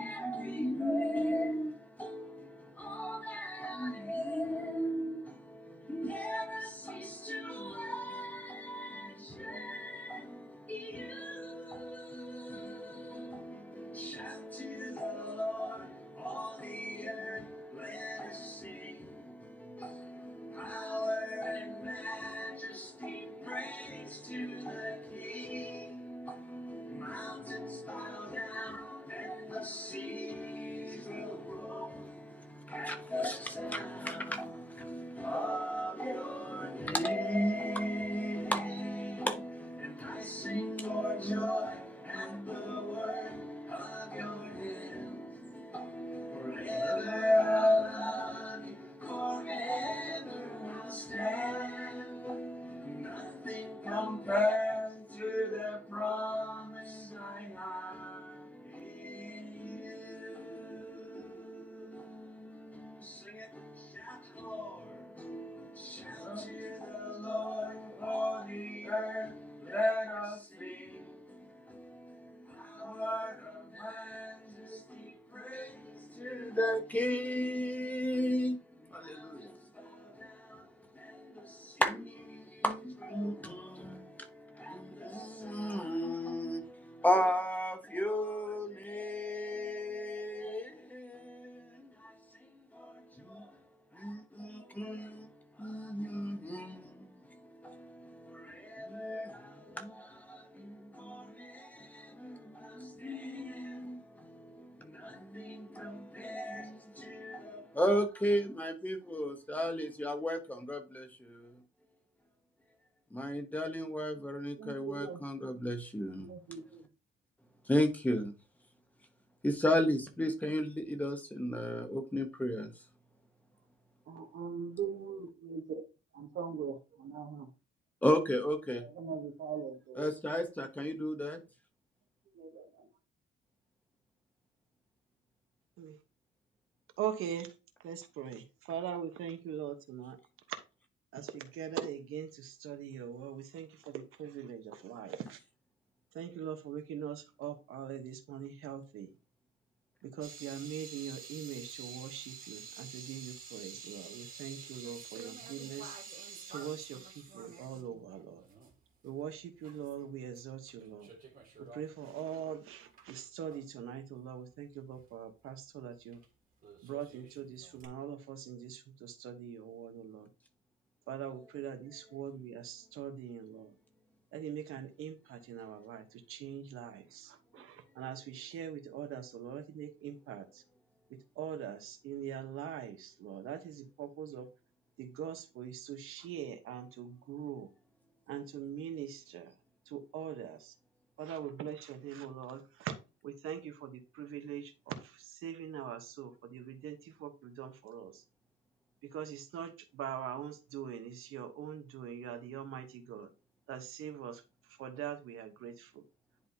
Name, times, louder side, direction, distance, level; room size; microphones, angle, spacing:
voice 1, 0.0-78.6 78.9-80.7 80.9-92.1 92.7-93.5 93.9-95.3 95.6-97.1 97.5-111.5 113.1-116.3 117.7-118.3 119.4-122.7 128.0-128.8 130.0-131.4, left 1 dB, 5° left, 0.9 m, -36 dB
voice 2, 114.6-115.2 116.2-116.9 124.0-125.8 126.1-127.5 128.7-130.1 132.3-132.9, right 6 dB, 60° right, 1.2 m, -41 dB
voice 3, 137.0-137.5 137.8-140.2 140.5-140.6 141.1-145.4 146.1-149.1 150.0-156.0 156.5-158.4 159.0-161.1 161.6-166.2 166.8-170.3 171.1-173.8 174.3-180.6 181.1-184.5 185.0-187.7 188.3-189.5 189.9-190.7 191.2-192.9 193.2-198.2 199.0-203.3 203.7-204.4 204.7-206.0, right 9 dB, 90° right, 1.1 m, -42 dB
sound 1, 150.2-158.8 159.1-159.2 159.6-160.4 160.7-163.1 163.5-163.6 166.1-166.2 166.6-167.9, right 6 dB, 40° right, 1.5 m, -49 dB
10.5 x 4.0 x 2.8 m
cardioid pair, 160°, 21 cm